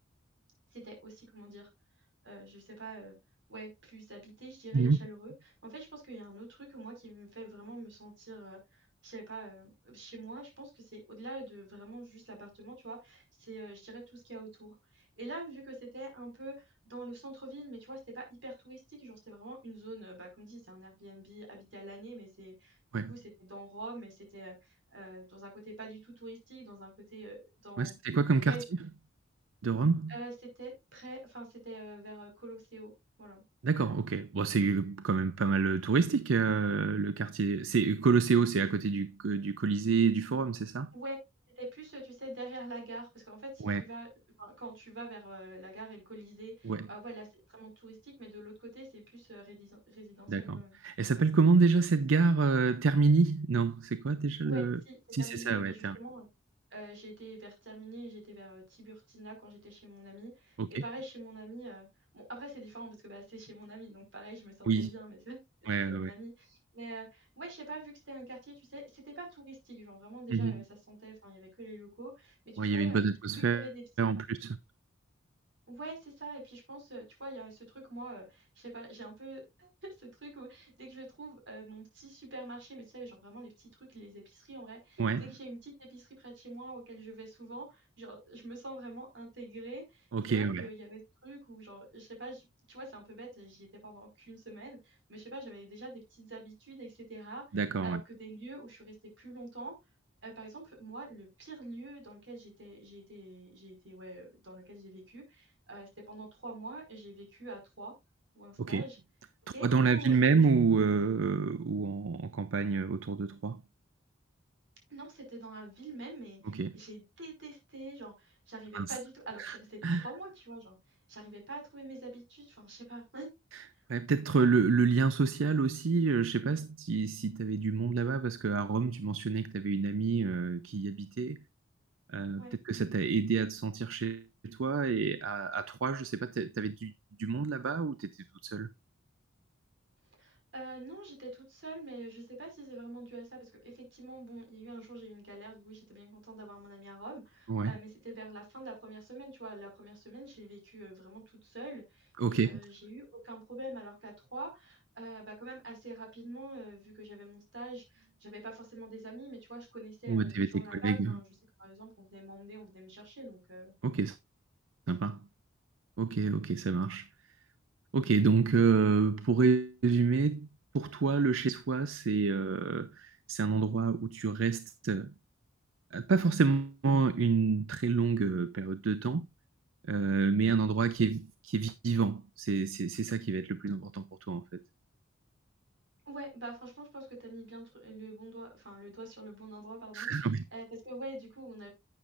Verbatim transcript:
C'était aussi, comment dire, heu, je sais pas, heu, ouais, plus habité, je dirais, Mmh. chaleureux. En fait, je pense qu'il y a un autre truc, moi, qui me fait vraiment me sentir, heu, je sais pas, heu, chez moi. Je pense que c'est au-delà de vraiment juste l'appartement, tu vois? C'est, heu, je dirais tout ce qu'il y a autour. Et là, vu que c'était un peu dans le centre-ville, mais tu vois, c'était pas hyper touristique, genre, c'était vraiment une zone, heu, bah, comme dit, c'est un Airbnb habité à l'année, mais c'est du Ouais. coup, c'était dans Rome et c'était, heu heu, dans un côté pas du tout touristique, dans un côté, heu, Ouais, dans c'était quoi comme près quartier de Rome? Heu, c'était près enfin, c'était, heu, vers, heu, Colosseo, voilà. D'accord, OK. Bon, c'est quand même pas mal, heu, touristique, heu, le quartier. C'est Colosseo, c'est à côté du c du Colisée et du Forum, c'est ça? Ouais, c'était plus, heu, tu sais, derrière la gare, parce qu'en fait, si tu Ouais. vas enfin, quand tu vas vers, heu, la gare et le Colisée, Ouais. ah ouais, là, c'est vraiment touristique, mais de l'autre côté, c'est plus, heu, rédisen résidentiel, D'accord. quand même. Elle s'appelle comment déjà cette gare, heu, Termini? Non, c'est quoi déjà Ouais, le si, c'est si, c'est ça, Termini et ouais, Ter justement, heu heu, j'ai été vers Termini et j'étais vers, heu, Tiburtina quand j'étais chez mon ami et OK. pareil, chez mon ami, heu bon, après, c'est différent parce que, bah, c'est chez mon ami, donc pareil, je me sentais Oui. bien, mais c'est c'est Ouais, chez ouais, mon ouais. ami. Mais heu, ouais, je sais pas, vu que c'était un quartier, tu sais, c'était pas touristique, genre, vraiment, Mmh déjà, heu, mh. ça se sentait, enfin, il y avait que les locaux, mais tu Ouais, il y avait une sais, heu, bonne vu qu'il y avait atmosphère des en petits plus. Ouais, c'est ça et puis je pense, heu, tu vois, il y a ce truc, moi, heu, je sais pas, j'ai un peu ce truc où dès que je trouve, heu, mon petit supermarché, mais tu sais, genre, vraiment les petits trucs, les épiceries, en vrai, Ouais. dès que j'ai une petite épicerie près de chez moi auquel je vais souvent, genre, je me sens vraiment intégrée OK, et là, ouais. qu'il y avait ce truc où, genre, je sais pas, j tu vois, c'est un peu bête, j'y étais pendant qu'une semaine, mais je sais pas, j'avais déjà des petites habitudes et cetera, D'accord, ouais. alors que des lieux où je suis restée plus longtemps, heu, par exemple, moi, le pire lieu dans lequel j'étais j'ai été j'ai été, ouais, heu, dans lequel j'ai vécu, heu, c'était pendant trois mois et j'ai vécu à Troyes pour un OK. stage et Troyes dans la ville même ou heu, ou en en campagne, heu, autour de Troyes? Non, c'était dans la ville même, mais OK. j'ai détesté, genre, j'arrivais pas Mince. du tout alors je suis restée trois mois, tu vois? Genre, j'arrivais pas à trouver mes habitudes, enfin, je sais pas. Ouais, peut-être le le lien social aussi, heu, je sais pas si si tu avais du monde là-bas parce qu'à Rome, tu mentionnais que tu avais une amie, heu, qui y habitait. Heu, Ouais. peut-être que ça t'a aidé à te sentir chez toi et à à Troyes, je sais pas, tu a tu avais du du monde là-bas ou tu étais toute seule? Heu, non, j'étais toute seule, mais je sais pas si c'est vraiment dû à ça parce qu'effectivement, bon, il y a eu un jour, j'ai eu une galère, du coup, j'étais bien contente d'avoir mon amie à Rome, Ouais. heu, mais c'était vers la fin de la première semaine, tu vois? La première semaine, je l'ai vécue, heu, vraiment toute seule et OK. heu, j'ai eu aucun problème alors qu'à Troyes, heu, bah, quand même assez rapidement, heu, vu que j'avais mon stage, j'avais pas forcément des amis, mais tu vois, je connaissais, Ouais, heu, tu des avais tes gens là-bas. collègues. Enfin, je sais que, par exemple, on venait m'emmener, on venait me chercher donc heu OK, sympa. OK, OK, ça marche. OK, donc heu, pour résumer, pour toi, le chez soi, c'est, heu, c'est un endroit où tu restes, heu, pas forcément une très longue, heu, période de temps, heu, mais un endroit qui est qui est vivant. C'est c'est c'est ça qui va être le plus important pour toi, en fait? Ouais, bah, franchement, je pense que tu as mis bien tru le bon doigt enfin, le doigt sur le bon endroit, pardon, Oui. heu, parce que, ouais, du coup, on a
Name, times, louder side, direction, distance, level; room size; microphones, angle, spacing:
voice 1, 0.7-1.7 2.2-3.1 3.5-5.3 5.6-28.0 28.4-28.6 30.1-32.9 33.2-33.4 40.9-41.2 41.5-44.1 44.4-50.8 54.5-56.3 56.7-61.9 62.1-65.4 65.9-73.0 73.3-73.8 75.7-99.7 100.2-107.9 108.3-109.0 109.5-110.5 114.9-120.8 121.1-123.3 132.4-132.5 140.2-161.3 161.6-163.7 186.1-191.7, right 2 dB, 65° right, 5.1 m, -46 dB
voice 2, 27.8-28.6 29.6-30.1 33.6-40.9 43.6-43.8 46.6-46.9 50.3-54.8 55.1-56.0 60.6-60.8 64.7-64.9 65.7-66.1 70.3-70.6 72.6-73.6 74.0-74.6 85.0-85.3 90.1-90.7 97.5-98.0 108.6-108.8 109.6-113.6 116.5-116.7 118.7-119.0 119.4-119.6 119.8-120.0 123.9-131.4 132.1-136.9 137.2-138.7 147.5-147.8 152.2-152.5 160.1-161.2 163.8-164.2 164.9-165.2 166.0-167.1 167.9-170.5 170.7-175.1 175.9-179.3 179.9-184.6 189.9-190.4, right 4 dB, 85° right, 0.5 m, -28 dB
11.5 x 8.8 x 2.5 m
head